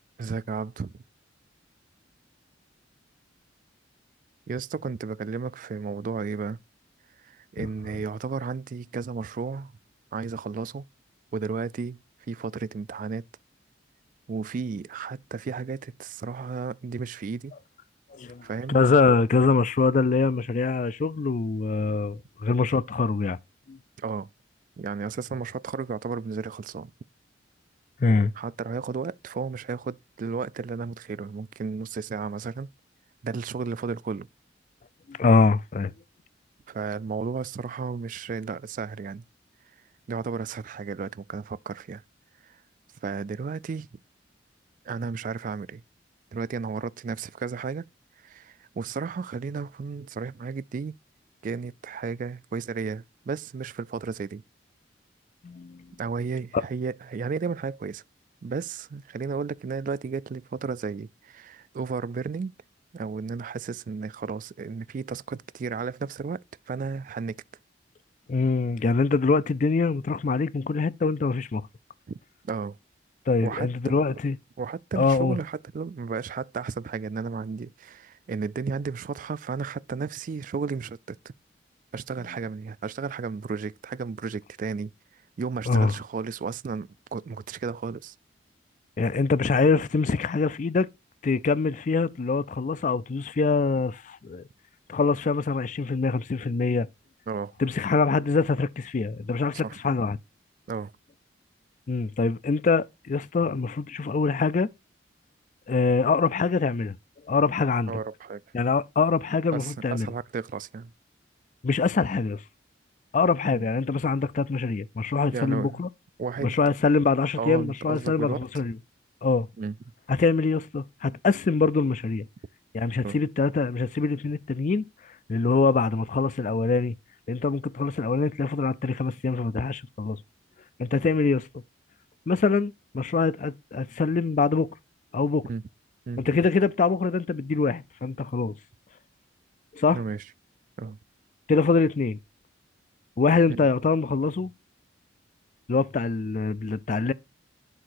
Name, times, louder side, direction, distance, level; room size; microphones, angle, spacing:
voice 1, 0.2-0.9 4.5-6.6 7.2-9.7 10.1-10.8 11.3-12.0 12.3-13.2 14.3-17.5 18.4-18.8 19.1-19.2 24.0-24.3 24.8-26.9 28.3-32.7 33.2-34.3 36.7-39.2 40.1-42.0 42.4-42.6 43.0-43.9 44.9-45.8 46.3-47.9 48.2-50.9 51.4-54.4 56.0-58.0 58.4-62.6 62.9-66.4 66.7-67.4 72.1-72.2 72.4-72.8 73.4-74.0 74.6-81.3 81.9-84.9 85.4-88.1 97.3-97.5 99.5-100.0 100.7-100.9 107.9-108.4 109.5-110.9 113.5-113.7 115.3-115.8 116.2-116.6 117.4-118.4 119.6-119.7 123.0-123.2 135.5-135.6 136.1-136.3 139.9-140.2 140.8-141.0 143.5-143.7, right 5 dB, 45° right, 0.3 m, -33 dB
voice 2, 18.1-23.4 23.7-23.8 28.0-28.3 35.1-35.9 55.4-55.9 68.3-71.6 73.3-74.4 75.0-75.4 85.7-85.9 89.0-90.9 91.2-94.4 94.9-96.9 97.6-100.2 101.9-104.7 105.7-107.0 107.3-107.9 108.5-110.1 111.6-112.4 113.1-115.9 116.4-118.8 119.2-119.5 120.1-122.2 122.7-124.8 125.3-126.9 127.3-130.2 130.8-131.5 132.3-134.7 135.1-135.4 136.2-138.5 139.7-140.0 141.5-142.2 143.2-144.5 145.7-147.1, left 4 dB, 45° left, 0.4 m, -24 dB
11.5 x 4.7 x 2.6 m
head